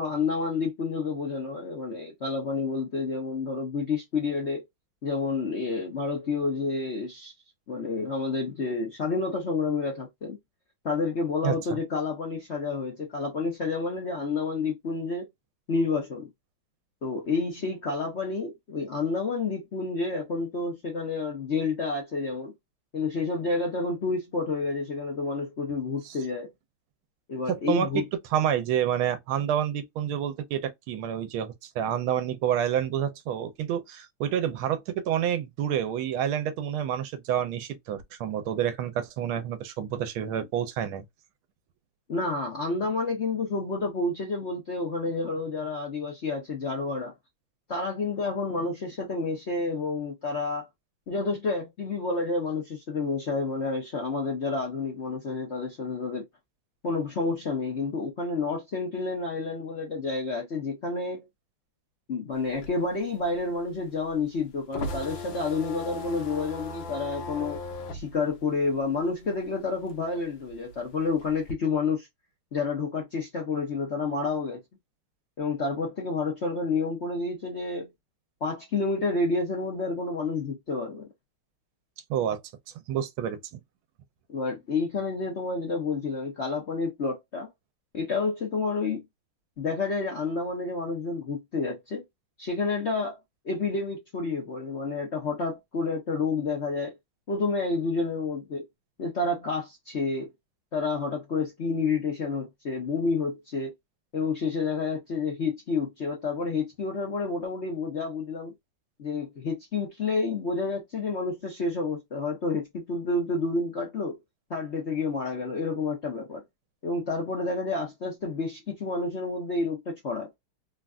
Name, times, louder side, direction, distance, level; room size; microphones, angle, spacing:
voice 1, 0.0-4.6 5.0-7.3 7.7-10.4 10.8-15.3 15.7-16.3 17.0-22.5 22.9-26.5 27.3-28.1 42.1-47.1 47.7-50.7 51.1-56.2 56.8-61.3 62.1-67.6 67.9-72.1 72.5-74.6 75.4-77.9 78.4-81.1 84.3-87.5 87.9-89.0 89.6-92.0 92.4-93.2 93.4-96.9 97.3-98.7 99.0-100.3 100.7-103.7 104.1-108.5 109.0-114.2 114.5-116.4 116.8-120.3, left 4 dB, 55° left, 0.8 m, -29 dB
voice 2, 11.4-11.8 26.1-26.2 27.5-28.0 28.3-41.0 82.1-82.4 82.9-83.6, right 9 dB, 85° right, 1.5 m, -28 dB
sound 1, 62.3-69.4 69.8-71.5, left 2 dB, 70° left, 1.5 m, -38 dB
3.8 x 2.2 x 2.4 m
omnidirectional pair, 2.3 m